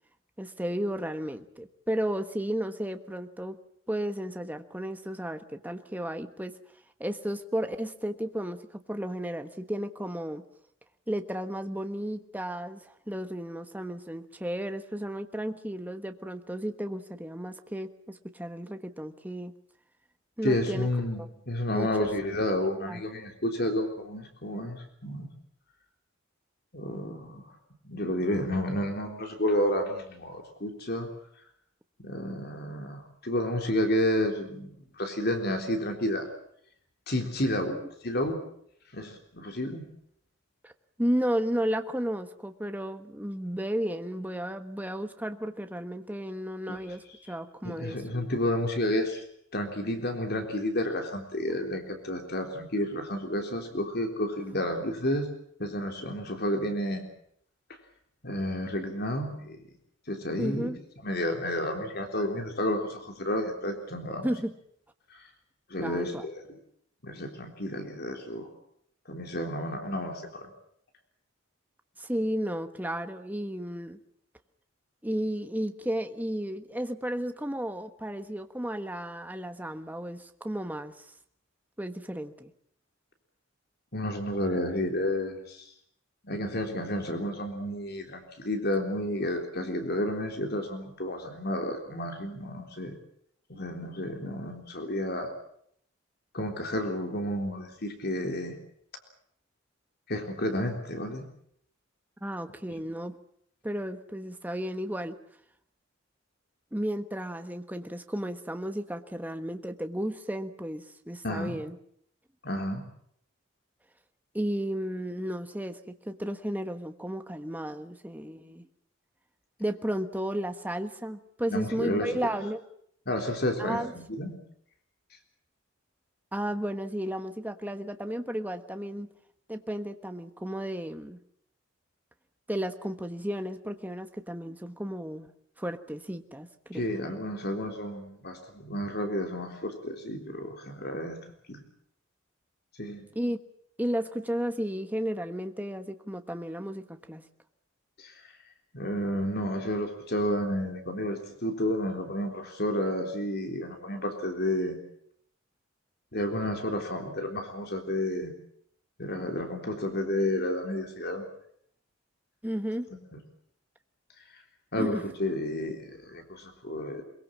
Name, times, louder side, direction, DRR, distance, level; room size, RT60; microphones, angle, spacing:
voice 1, 0.4-3.6 3.9-6.5 7.0-8.6 8.9-10.4 11.1-19.5 20.4-20.9 21.7-22.1 22.9-23.0 37.6-37.8 40.6-40.7 41.0-48.0 60.4-60.8 64.2-64.5 65.8-66.2 72.0-74.0 75.0-81.0 81.8-82.5 102.2-103.2 103.6-105.2 106.7-111.8 114.3-118.6 119.6-122.6 123.6-123.9 126.3-129.1 129.5-131.2 132.5-135.3 135.6-137.0 143.1-143.4 143.8-147.3 162.4-162.9 164.8-165.0, equal, 10° right, 8 dB, 1.3 m, -33 dB
voice 2, 20.4-21.2 21.5-25.3 26.7-27.4 27.9-31.1 32.0-36.3 37.1-37.8 38.0-38.4 38.9-39.8 46.7-46.8 47.6-49.2 49.5-55.3 55.6-57.0 58.2-59.6 60.1-60.7 61.0-64.3 65.1-65.2 65.7-66.6 67.0-68.5 69.1-70.5 83.9-85.6 86.2-92.9 93.5-95.3 96.3-98.6 100.1-101.3 111.2-111.6 112.4-112.8 121.5-122.3 123.1-124.4 136.7-141.2 141.5-141.6 142.8-143.1 148.0-148.1 148.7-154.8 156.1-158.3 159.0-161.2 163.1-163.2 164.7-167.0, left 1 dB, 50° left, 4 dB, 3.6 m, -31 dB
22.5 x 22.5 x 7.4 m, 0.68 s
head